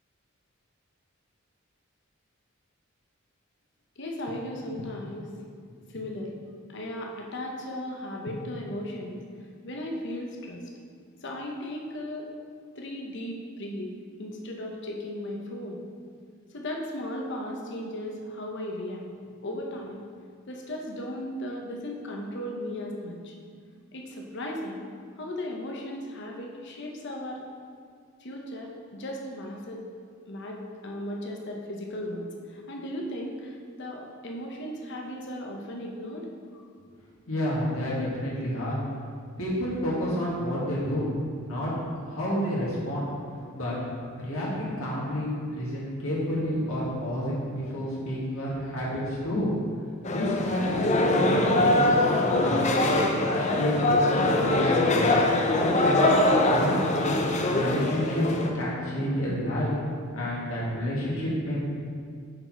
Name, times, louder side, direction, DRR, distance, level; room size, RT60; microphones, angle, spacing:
voice 1, 4.0-5.3 5.9-6.3 6.7-9.2 9.6-10.7 11.2-12.3 12.8-13.9 14.2-15.8 16.5-19.1 19.4-20.0 20.5-23.3 23.9-24.8 25.1-27.4 28.2-29.8 30.3-36.3, left 1 dB, 60° left, 0 dB, 0.9 m, -36 dB
voice 2, 37.3-38.8 39.4-41.0 41.4-41.7 42.1-43.1 43.6-43.8 44.2-49.5 50.1-51.8 52.2-52.9 53.4-55.0 55.5-56.1 56.5-57.2 57.4-58.2 58.5-59.7 60.1-61.7, equal, 80° left, -6 dB, 1.7 m, -30 dB
sound 1, 50.0-58.5, left 1 dB, 35° left, 0.5 m, -23 dB
6.6 x 4.1 x 4.6 m, 2.1 s
head